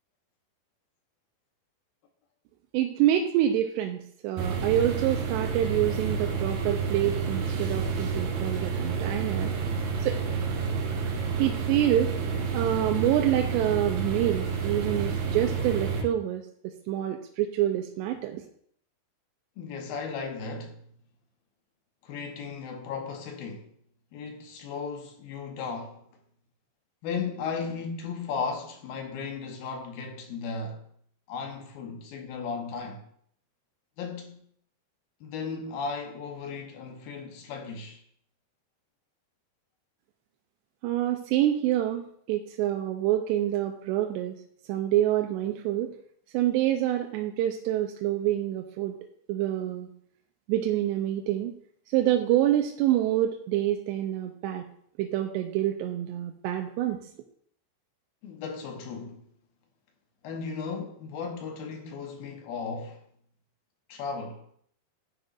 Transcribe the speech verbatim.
It makes me difference. Uh, I also started using the proper plate instead of eating from the container. So it feels uh, more like a meal, even if just the leftovers, the small spiritualist matters. Yes, I like that. Creating a proper setting. It slows you down. When I eat too fast, my brain does not get the I'm full signal on time. That then I overeat and feel sluggish. Uh, same here. It's a work in the progress. Some days are mindful. Some days are I'm just uh, slowing a food uh, between a meeting. So the goal is to more days than uh, bad without a guilt on the bad ones. That's so true. And you know what totally throws me off? Travel.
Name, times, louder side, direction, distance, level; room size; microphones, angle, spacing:
voice 1, 2.7-9.5 10.0-10.2 11.4-12.1 12.5-18.5 40.8-44.3 44.7-45.9 46.3-48.9 49.3-49.9 50.5-51.5 51.9-54.7 55.0-57.0, right 12 dB, 85° right, 2.8 m, -27 dB
sound 1, 4.4-16.0, right 5 dB, 65° right, 2.7 m, -29 dB
voice 2, 19.6-20.8 22.0-23.7 24.1-26.0 27.0-30.9 31.3-33.1 34.0-34.4 35.2-38.0 58.2-59.3 60.2-63.0 63.9-64.5, left 5 dB, 70° left, 2.5 m, -36 dB
11.0 x 10.5 x 2.5 m
omnidirectional pair, 5.0 m